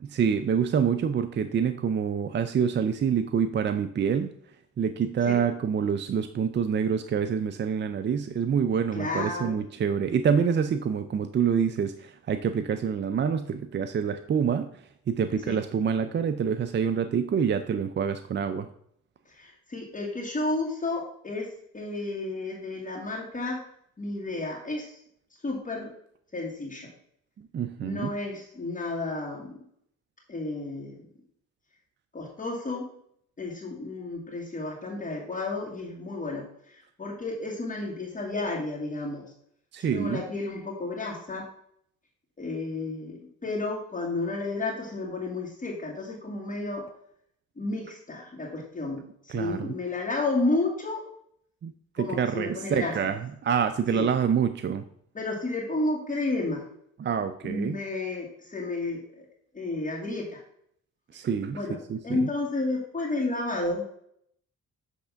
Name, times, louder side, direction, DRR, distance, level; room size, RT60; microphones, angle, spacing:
voice 1, 0.0-4.3 4.8-14.7 15.1-18.7 27.5-28.1 39.7-40.2 49.3-49.7 51.6-54.8 57.0-57.8 61.1-61.6 61.9-62.3, right 7 dB, 40° right, 9 dB, 0.5 m, -26 dB
voice 2, 8.9-9.6 15.5-15.6 19.3-23.6 24.0-25.0 25.4-25.9 26.3-26.9 27.8-29.6 30.3-31.0 32.1-32.9 33.4-39.3 39.8-41.5 42.4-46.9 47.6-51.0 51.9-53.1 53.9-54.1 55.1-56.7 57.4-59.3 59.5-60.4 61.5-63.8, left 2 dB, 25° left, -4 dB, 2.0 m, -32 dB
8.3 x 3.3 x 5.7 m, 0.69 s
cardioid pair, 90°, 30 cm